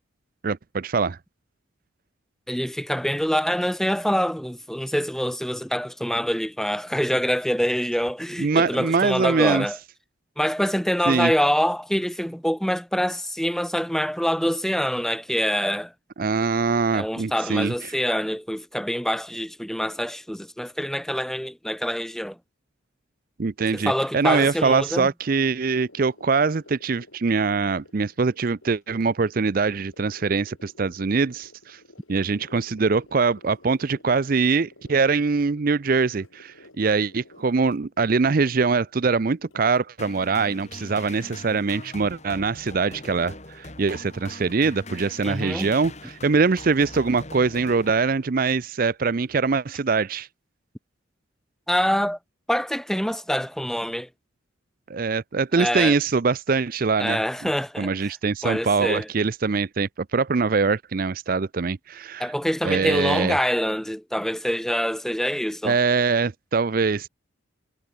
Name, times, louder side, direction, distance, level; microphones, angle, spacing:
voice 1, 0.4-1.2 8.4-9.7 11.1-11.3 16.2-17.9 23.4-31.8 32.1-50.3 54.9-57.5 57.8-62.3 62.6-63.4 65.6-67.1, right 4 dB, 45° right, 0.5 m, -23 dB
voice 2, 2.5-9.8 10.4-15.9 16.9-22.4 23.7-25.1 45.2-45.7 51.7-52.2 52.5-54.1 55.5-56.0 57.0-58.1 58.4-59.1 62.2-65.8, equal, ahead, 2.2 m, -25 dB
sound 1, 25.6-40.6, left 2 dB, 85° left, 6.9 m, -53 dB
sound 2, 40.0-48.5, left 2 dB, 35° left, 3.3 m, -41 dB
head